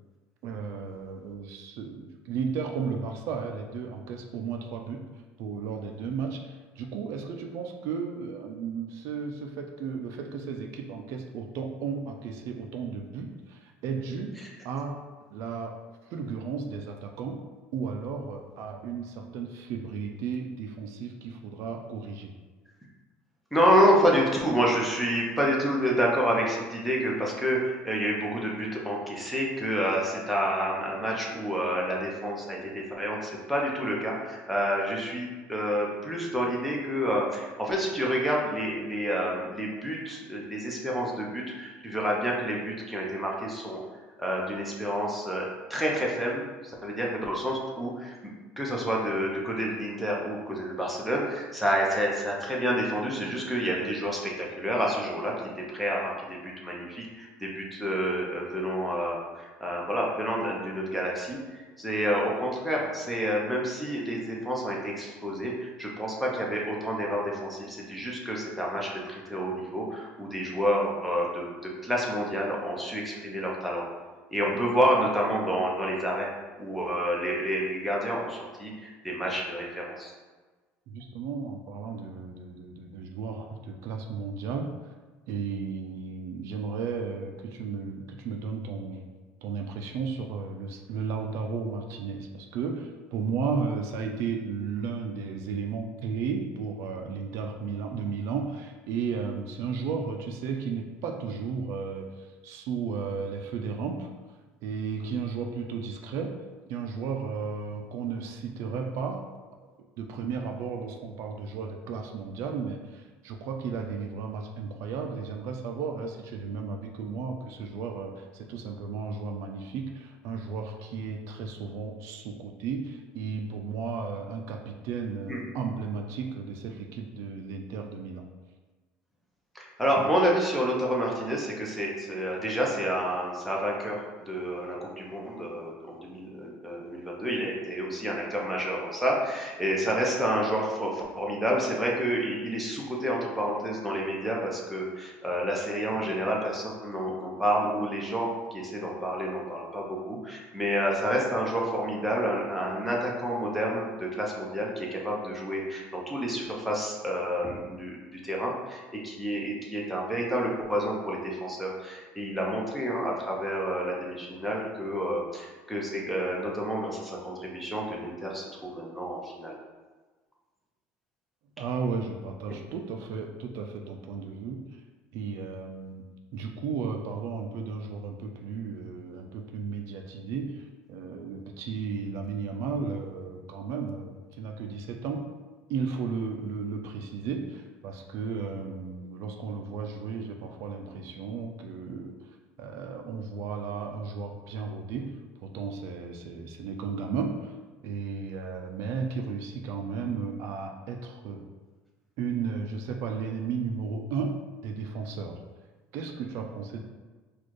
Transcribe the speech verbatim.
Euh, ce- L'Inter comme le Barça, hein, les deux encaissent au moins trois buts pour, lors des deux matchs. Du coup, est-ce que tu penses que, euh, ce, ce fait que le fait que ces équipes encaissent autant, ont encaissé autant de buts est dû à la fulgurance des attaquants ou alors euh, à une certaine fébrilité défensive qu'il faudra corriger? Non, non, non, pas du tout. Moi, je suis pas du tout d d'accord avec cette idée que parce que, heu, il y a eu beaucoup de buts encaissés que, heu, c'est un un match où, heu, la défense a été défaillante. C'est pas du tout le cas. Heu, je suis, heu, plus dans l'idée que, heu, en fait, si tu regardes les les, hem, les buts, heu, les espérances de buts, tu verras bien que les buts qui ont été marqués sont, heu, d'une espérance, heu, très, très faible. Ça veut dire que dans le sens où, que ça soit de, du côté de l'Inter ou côté de Barcelone, ça, ça, ça a très bien défendu. C'est juste qu'il y avait des joueurs spectaculaires à ce jour-là qui étaient prêts à marquer des buts magnifiques, des buts euh, euh, venant, euh, euh, voilà, venant d'un- d'une autre galaxie. C'est euh, au contraire, c'est euh, même si les défenses ont été exposées, je pense pas qu'il y avait autant d'erreurs défensives. C'était juste que c'était un match de très très haut niveau où des joueurs euh, de, de classe mondiale ont su exprimer leur talent. Et on peut voir notamment dans, dans les arrêts où euh, les, les, les gardiens ont sorti des matchs de référence. Justement, en parlant de, de, de, de- de joueurs de classe mondiale, et j'aimerais euh, que tu me, que tu me donnes ton, ton impression sur euh, le, le Lautaro Martinez, parce que pour moi, euh, ça a été l'un des éléments clés pour euh, l'Inter Milan, de Milan, et euh, c'est un joueur, tu sais, qui n'est pas toujours euh, sous euh, les feux des rampes, et qui est un joueur plutôt discret, qui est un joueur euh, qu'on ne citerait pas de premier abord lorsqu'on parle de joueurs de classe mondiale, mais je crois qu'il a délivré un match incroyable et j'aimerais savoir hein, si tu es du même avis que moi, que ce joueur, euh, c'est tout simplement un joueur magnifique, un joueur qui est très souvent sous-coté et pour moi, euh, un capitaine euh, emblématique de cette équipe de l'Inter de Milan. Alors, mon avis sur Lautaro Martinez, c'est que c'est c'est, heu, déjà, c'est un c'est un vainqueur de, heu, la coupe du monde, heu, en deux mille, heu, deux mille vingt-deux. Il a été aussi un acteur majeur dans ça et ça reste un joueur for formidable. C'est vrai qu'il il est sous-coté entre parenthèses dans les médias parce que, heu, la Serie A en général, personne n'en n'en parle ou les gens qui essaient d'en parler n'en parlent pas beaucoup. Mais, heu, ça reste un joueur formidable, un un attaquant moderne de classe mondiale qui est capable de jouer dans toutes les surfaces, hem, du du terrain et qui est, et qui est un véritable poison pour les défenseurs. Et il a montré hein, à travers euh, la demi-finale que, euh, que c'est euh, notamment grâce à sa contribution que l'Inter se trouve maintenant en finale. Ah ouais, je partage tout à fait, tout à fait ton point de vue. Et euh, du coup, euh, parlons un peu d'un joueur un peu plus, euh, un peu plus médiatisé, euh, le petit Lamine Yamal, euh, quand même, euh, qui n'a que dix-sept ans. Il faut le, le- le préciser parce que euh, lorsqu'on le voit jouer, j'ai parfois l'impression que euh, on voit là un joueur bien rodé. Pourtant, c'est, c'est- ce n'est qu'un gamin. Et, euh, mais qui réussit quand même à être une, je sais pas, l'ennemi numéro un des défenseurs. Qu'est-ce que tu as pensé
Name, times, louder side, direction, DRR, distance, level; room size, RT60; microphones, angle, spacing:
voice 1, 0.4-5.0 5.4-14.3 14.6-15.0 15.3-15.8 16.1-17.4 17.7-22.3 74.5-74.6 80.9-84.7 85.3-89.0 89.4-104.1 104.6-106.4 106.7-109.2 110.0-128.3 171.6-174.8 175.1-176.1 176.3-185.3 185.7-197.5 197.8-201.4 202.2-205.4 205.9-206.8, right 5 dB, 70° right, 4 dB, 0.4 m, -34 dB
voice 2, 23.5-43.8 44.2-61.4 61.8-73.8 74.3-76.3 76.6-80.1 125.3-125.4 129.5-169.5, equal, ahead, -3 dB, 0.8 m, -29 dB
4.1 x 2.4 x 3.1 m, 1.3 s
cardioid pair, 115°, 5 cm